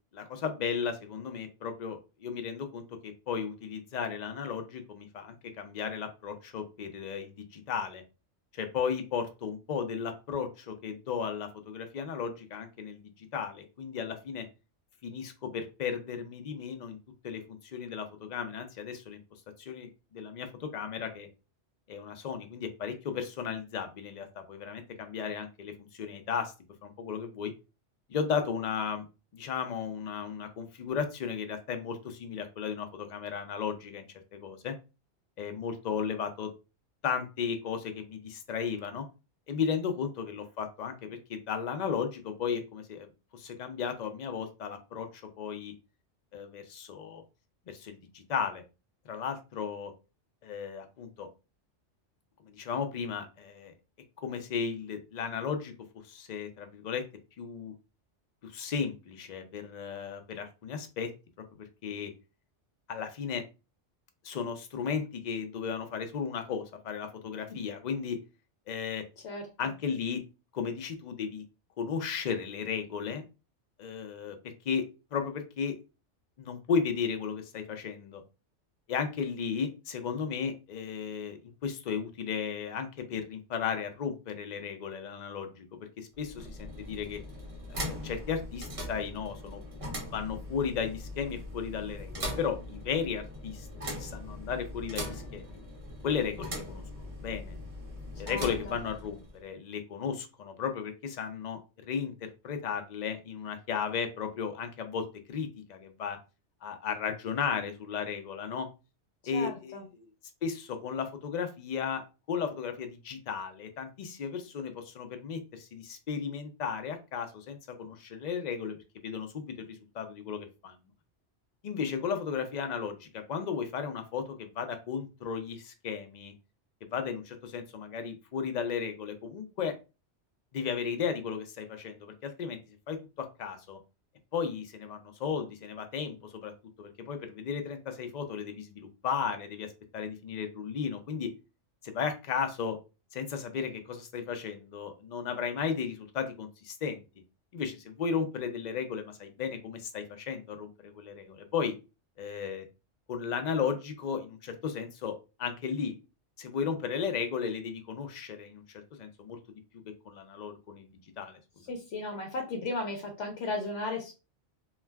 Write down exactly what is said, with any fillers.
La cosa bella secondo me è proprio io mi rendo conto che poi utilizzare l'analogico mi fa anche cambiare l'approccio per il digitale. Cioè poi porto un po' dell'approccio che do alla fotografia analogica anche nel digitale, quindi alla fine finisco per perdermi di meno in tutte le funzioni della fotocamera, anzi adesso le impostazioni della mia fotocamera che è una Sony, quindi è parecchio personalizzabile in realtà, puoi veramente cambiare anche le funzioni ai tasti, puoi fare un po' quello che vuoi. Gli ho dato una diciamo una una configurazione che in realtà è molto simile a quella di una fotocamera analogica in certe cose, è molto ho levato tante cose che mi distraevano e mi rendo conto che l'ho fatto anche perché dall'analogico poi è come se fosse cambiato a mia volta l'approccio poi, ehm, verso verso il digitale. Tra l'altro, ehm, appunto come dicevamo prima, ehm, è come se il l'analogico fosse, tra virgolette, più più semplice per per alcuni aspetti, proprio perché alla fine sono strumenti che dovevano fare solo una cosa, fare la fotografia, quindi, ehm, Certo. anche lì, come dici tu, devi conoscere le regole, uhm, perché proprio perché non puoi vedere quello che stai facendo. E anche lì, secondo me, ehm, in questo è utile anche per imparare a rompere le regole l'analogico, perché spesso si sente dire che, ehm, certi artisti sai, no, sono vanno fuori dagli schemi e fuori dalle regole, però i veri artisti che sanno andare fuori dagli schemi, quelle regole le conoscono bene. Le regole che Certo. vanno a rompere le conoscono proprio perché sanno reinterpretarle in una chiave proprio anche a volte critica che va a a ragionare sulla regola, no, e, Certo. ehm, spesso con la fotografia con la fotografia digitale tantissime persone possono permettersi di sperimentare a caso senza conoscere le regole, perché vedono subito il risultato di quello che fanno. Invece con la fotografia analogica, quando vuoi fare una foto che vada contro gli schemi, che vada in un certo senso magari fuori dalle regole, comunque devi avere idea di quello che stai facendo, perché altrimenti se fai tutto a caso e poi se ne vanno soldi, se ne va tempo soprattutto, perché poi per vedere trentasei foto le devi sviluppare, devi aspettare di finire il rullino, quindi se vai a caso senza sapere che cosa stai facendo, non avrai mai dei risultati consistenti. Invece se vuoi rompere delle regole, ma sai bene come stai facendo a rompere quelle regole, poi, ehm, con l'analogico in un certo senso anche lì, se vuoi rompere le regole le devi conoscere in un certo senso molto di più che con l'analo con il digitale, Sì, scusami. sì, no, ma infatti prima mi hai fatto anche ragionare s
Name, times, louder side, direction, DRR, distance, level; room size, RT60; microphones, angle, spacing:
voice 1, 0.1-8.0 8.5-14.5 15.0-17.0 17.2-19.2 19.6-21.3 21.9-25.7 26.0-26.5 26.8-27.5 28.1-29.1 29.3-34.0 34.3-34.7 35.4-36.5 37.0-39.0 39.5-43.1 43.3-45.7 46.3-47.2 47.7-48.6 49.1-49.9 50.4-51.3 52.5-53.7 54.2-55.7 56.1-57.0 57.4-57.7 58.4-61.1 61.6-62.1 62.9-63.4 64.2-68.2 68.7-69.0 69.6-70.2 70.5-71.4 71.8-73.2 73.8-74.8 75.1-75.7 76.4-78.2 78.9-85.7 86.0-87.2 87.7-89.6 89.9-93.7 94.0-95.6 96.0-96.8 97.2-97.6 98.2-106.2 106.6-108.7 109.3-110.1 110.4-120.8 121.6-126.3 126.8-129.7 130.5-132.6 132.9-133.8 134.3-136.5 136.8-141.3 141.8-142.8 143.1-147.0 147.5-151.7 152.2-152.7 153.1-155.1 155.4-155.9 156.4-158.6 159.0-159.6 160.0-160.9 161.2-161.4 161.7-161.8, left 6 dB, 55° left, 6 dB, 0.5 m, -35 dB
sound 1, 86.1-99.4, equal, 35° right, 0.6 m, -40 dB
voice 2, 109.3-109.8 161.7-164.1, left 3 dB, 75° left, 2 dB, 0.9 m, -35 dB
2.3 x 2.2 x 3.2 m, 0.29 s
omnidirectional pair, 1.2 m